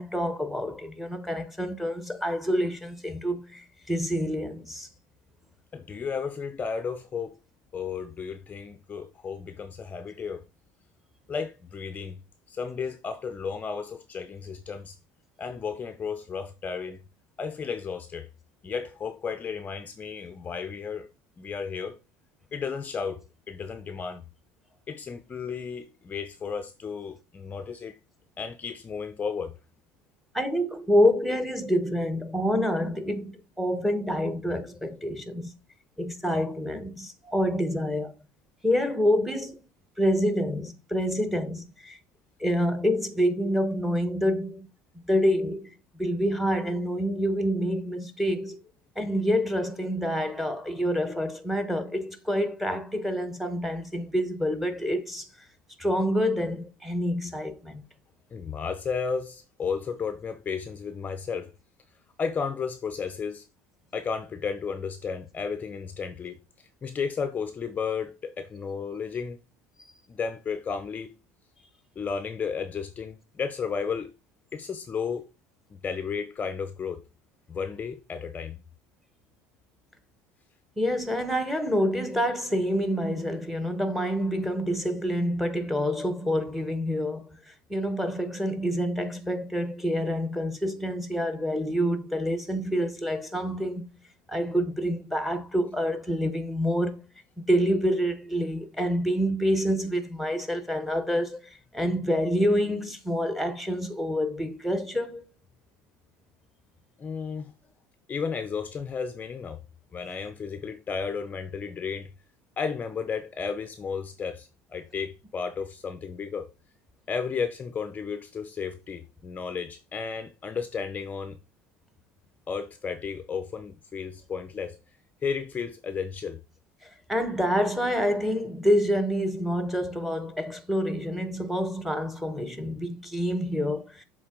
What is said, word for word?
talk about it. You know, connection turns isolations into resilience. Do you ever feel tired of hope, or do you think uh, hope becomes a habit here? Like breathing. Some days, after long hours of checking systems and walking across rough terrain, I feel exhausted. Yet, hope quietly reminds me why we are, we are here. It doesn't shout, it doesn't demand, it simply waits for us to notice it and keeps moving forward. I think hope here is different. On earth, it often tied to expectations, excitements, or desire. Here, hope is precedence. Precedence. Uh, it's waking up knowing that the day will be hard and knowing you will make mistakes and yet trusting that uh, your efforts matter. It's quite practical and sometimes invisible, but it's stronger than any excitement. Mars has also taught me a patience with myself. I can't rush processes. I can't pretend to understand everything instantly. Mistakes are costly, but acknowledging them calmly, learning the adjusting, that survival, it's a slow, deliberate kind of growth, one day at a time. Yes, and I have noticed that same in myself. You know, the mind become disciplined, but it also forgiving here. You know, perfection isn't expected, care and consistency are valued. The lesson feels like something I could bring back to earth, living more deliberately and being patient with myself and others and valuing small actions over big gesture. Mm, even exhaustion has meaning now. When I am physically tired or mentally drained, I remember that every small steps I take part of something bigger. Every action contributes to safety, knowledge, and understanding on earth. Fatigue often feels pointless. Here it feels essential. And that's why I think this journey is not just about exploration, it's about transformation. We came here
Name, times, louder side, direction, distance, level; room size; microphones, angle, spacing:
voice 1, 0.0-4.9 30.3-35.5 36.0-38.1 38.6-39.6 40.0-42.0 42.4-44.7 45.0-45.7 45.9-48.6 49.0-55.2 55.8-57.8 80.8-93.9 94.3-97.0 97.4-101.4 101.7-105.2 126.8-134.0, equal, ahead, 1.0 m, -27 dB
voice 2, 5.7-7.4 7.7-10.4 11.3-12.2 12.5-15.0 15.4-17.0 17.4-18.3 18.6-21.1 21.4-22.0 22.5-23.2 23.5-24.2 24.9-28.0 28.4-29.5 58.3-61.5 62.2-63.5 63.9-66.4 66.8-69.4 70.1-71.2 72.0-74.1 74.5-75.3 75.7-77.0 77.5-78.6 107.0-107.5 108.1-109.6 109.9-112.1 112.6-116.5 117.1-121.4 122.5-124.8 125.2-126.4, left 6 dB, 25° left, 0.5 m, -33 dB
7.0 x 3.7 x 3.8 m
supercardioid pair, 120°, 7 cm